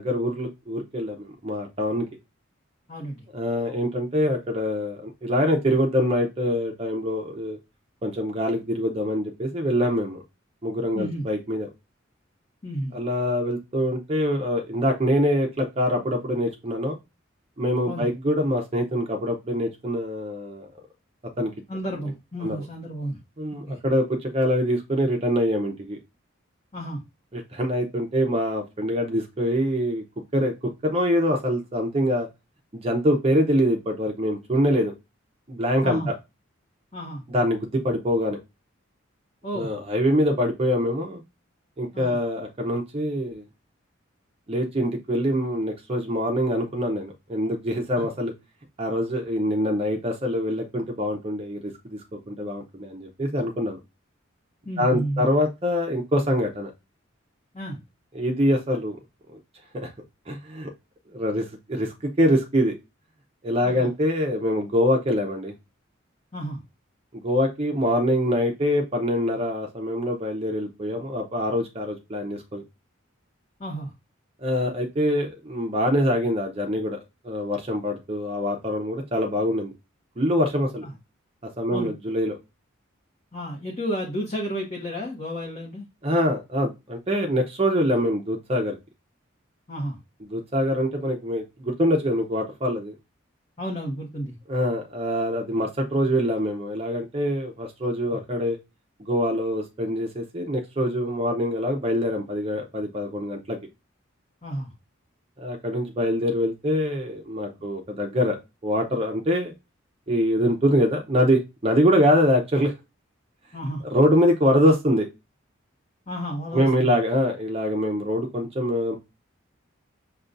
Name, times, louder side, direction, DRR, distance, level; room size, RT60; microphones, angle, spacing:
voice 1, 0.0-2.1 3.3-7.6 8.0-10.2 10.6-11.7 12.9-17.0 17.6-20.7 21.4-21.5 22.4-22.6 23.4-26.0 27.3-30.0 30.3-30.5 30.8-32.3 32.7-34.9 35.5-36.0 37.3-38.4 39.5-41.2 41.8-43.4 44.5-48.3 48.8-52.0 52.3-53.8 54.8-56.7 58.1-59.0 59.3-59.4 59.7-59.9 60.3-60.7 61.1-62.7 63.4-65.5 67.2-72.6 74.4-79.7 80.2-80.8 81.6-82.3 86.0-88.8 90.3-92.9 94.5-98.6 99.0-103.6 105.4-108.4 108.6-109.5 110.1-112.7 113.9-115.1 116.5-119.0, equal, 30° right, 3 dB, 0.6 m, -24 dB
voice 2, 2.9-3.3 10.9-11.3 12.6-13.0 17.9-18.1 21.7-23.2 23.7-23.8 26.7-27.0 35.8-36.1 36.9-37.2 39.4-39.7 41.9-42.2 48.0-48.1 54.6-55.3 57.5-57.8 63.6-63.9 66.3-66.6 73.6-73.9 80.8-80.9 81.7-81.9 83.3-85.9 89.7-90.0 93.6-94.4 98.1-98.2 104.4-104.7 113.5-113.8 116.1-117.0, equal, 30° left, -1 dB, 0.8 m, -32 dB
6.6 x 2.3 x 2.5 m, 0.24 s
head